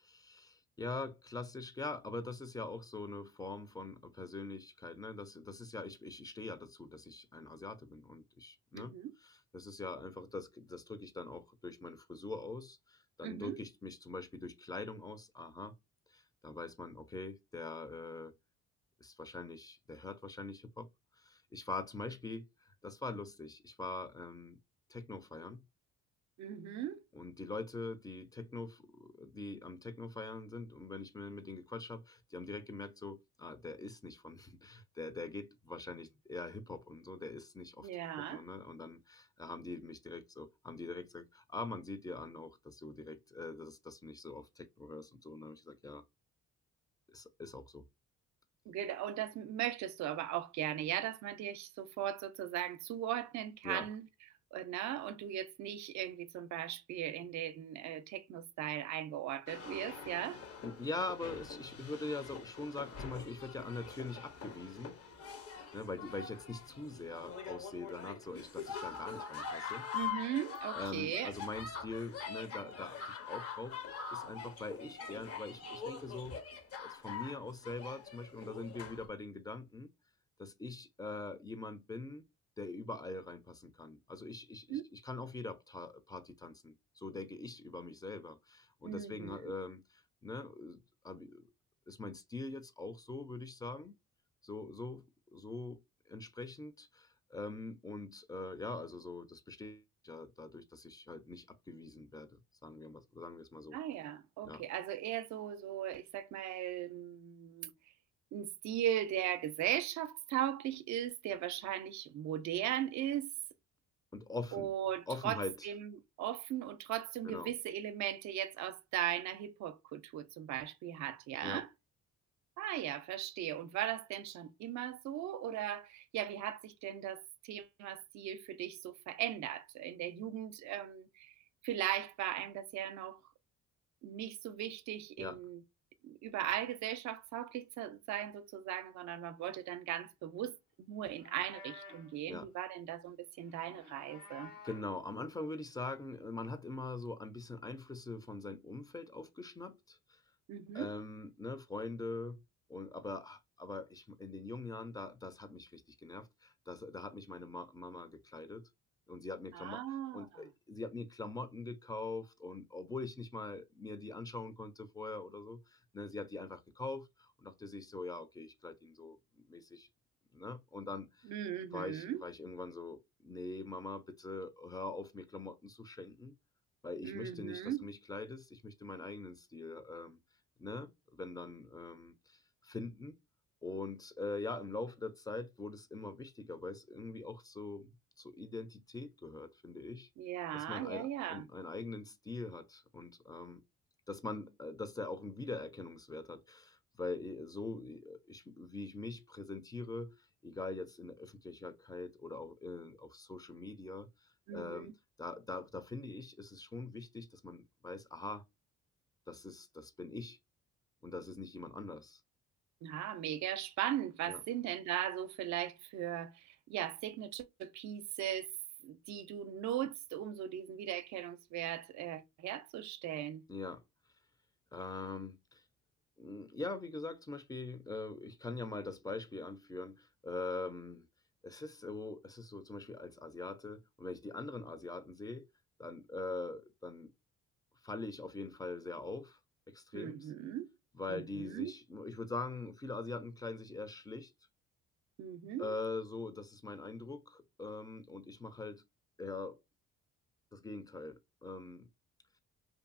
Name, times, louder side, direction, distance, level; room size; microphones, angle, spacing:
voice 1, 0.1-8.9 9.2-15.8 16.1-18.3 19.0-20.9 21.2-24.6 24.9-25.6 27.1-37.9 38.2-46.0 47.1-47.9 53.6-53.9 60.6-64.9 65.7-69.9 70.7-73.8 74.1-76.4 76.8-79.9 80.4-82.2 82.6-90.8 91.0-91.4 91.9-93.9 94.4-95.8 96.1-103.8 104.4-104.6 114.1-114.7 115.1-115.7 117.2-117.5 121.4-121.6 135.2-135.4 142.3-142.5 144.6-150.2 150.7-152.4 152.7-158.7 159.1-159.8 160.1-169.2 169.5-169.9 170.3-171.3 171.7-176.3 176.8-180.2 180.6-183.2 183.6-187.9 188.2-190.1 190.5-193.6 194.1-204.9 205.2-208.4 209.3-210.4 211.0-212.2 214.3-214.4 223.5-223.8 224.7-225.6 226.2-231.1 231.4-235.5 235.8-237.1 237.8-239.4 239.7-240.3 241.0-244.3 245.6-248.8 249.2-249.6 250.5-251.9, left 3 dB, 15° left, 0.4 m, -44 dB
voice 2, 8.7-9.1 13.2-13.6 26.4-27.0 37.8-38.4 48.7-54.1 54.5-60.4 69.9-71.3 84.7-84.8 88.8-89.5 103.7-107.7 108.3-113.3 114.5-121.7 122.6-131.3 131.6-133.2 134.0-135.6 136.0-144.5 150.5-150.9 159.5-160.5 171.2-172.2 177.0-177.9 190.2-191.5 204.5-204.9 212.8-218.5 218.8-223.4 239.9-240.7 241.1-241.7 245.2-245.7, right 11 dB, 70° right, 0.5 m, -38 dB
Haunted House Tour, 59.5-79.1, left 6 dB, 50° left, 0.8 m, -44 dB
Livestock farm animals working animals, 141.0-142.1 143.4-144.9, left 4 dB, 75° left, 1.2 m, -53 dB
2.7 x 2.5 x 2.4 m
cardioid pair, 90°, 30 cm